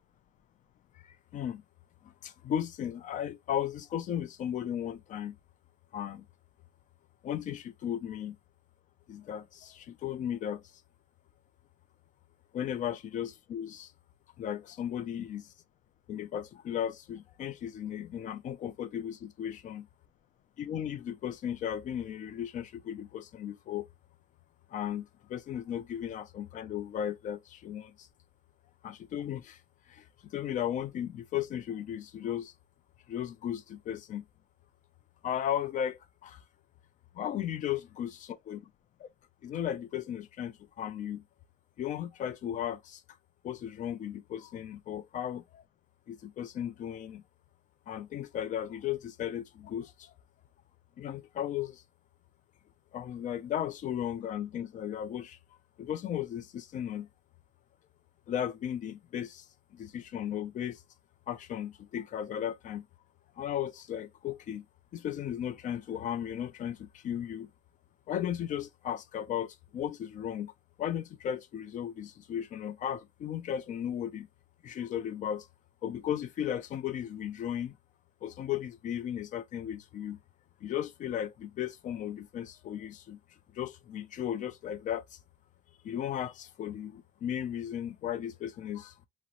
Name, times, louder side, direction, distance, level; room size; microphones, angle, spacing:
voice 1, 1.0-1.6 2.0-5.4 5.9-6.2 7.2-8.4 9.1-10.6 12.5-13.9 14.4-15.5 16.1-19.9 20.6-23.9 24.7-28.1 28.8-29.6 29.9-32.5 33.1-34.2 35.2-36.4 37.1-38.6 39.0-39.1 39.4-41.2 41.8-43.0 43.4-45.6 46.1-47.2 47.9-50.1 51.0-51.8 52.9-55.4 55.8-57.1 58.3-59.5 59.7-60.8 61.3-62.9 63.4-64.6 64.9-67.5 68.1-70.5 70.8-74.3 74.6-75.5 75.8-77.7 78.2-80.2 80.6-83.2 83.5-85.2 85.8-89.1, left 10 dB, 50° left, 0.4 m, -36 dB
2.9 x 2.0 x 2.5 m
cardioid pair, 110°, 17 cm